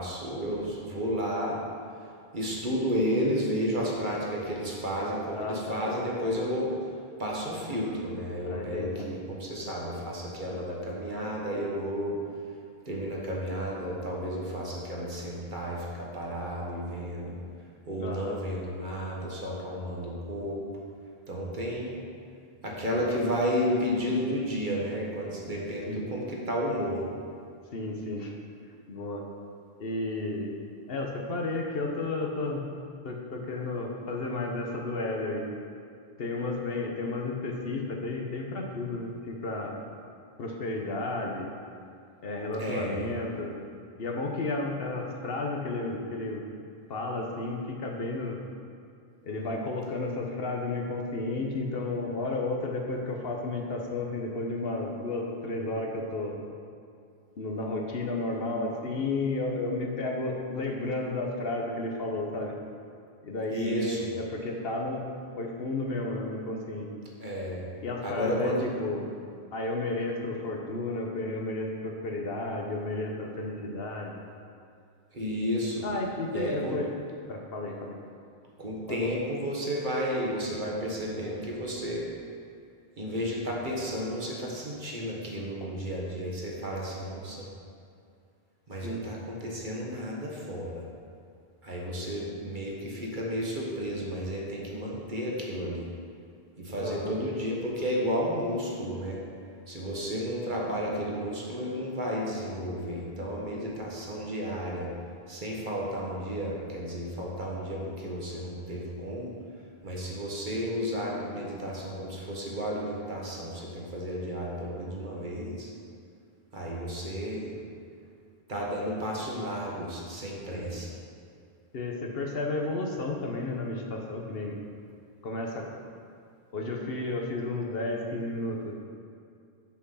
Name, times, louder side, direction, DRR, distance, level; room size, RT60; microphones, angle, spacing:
voice 1, 0.0-1.6 2.3-6.7 7.2-12.2 12.8-17.4 17.9-20.6 21.3-22.0 22.6-27.0 42.6-43.0 63.5-64.1 67.2-67.7 68.0-68.7 75.1-75.9 76.3-76.8 78.6-82.1 83.0-87.5 88.7-90.9 91.6-95.9 96.6-99.2 99.7-104.9 105.3-109.3 109.8-115.7 116.5-117.5 118.5-120.9, equal, 50° right, -3 dB, 1.5 m, -32 dB
voice 2, 5.3-5.8 8.5-9.1 18.0-18.4 25.9-26.0 27.7-28.3 28.9-29.2 29.8-30.5 30.9-32.6 33.0-35.4 36.2-39.8 40.4-41.5 42.2-43.5 44.0-46.4 46.9-48.4 49.2-56.3 57.4-62.5 63.2-65.0 65.4-66.9 67.8-69.1 69.5-74.2 75.8-76.9 77.3-78.0 78.9-79.0 85.6-85.7 88.8-89.0 96.8-97.1 120.5-120.7 121.7-124.6 125.2-125.7 126.5-128.7, left 2 dB, 70° left, 1 dB, 1.2 m, -32 dB
6.3 x 6.1 x 5.6 m, 2.3 s
omnidirectional pair, 1.0 m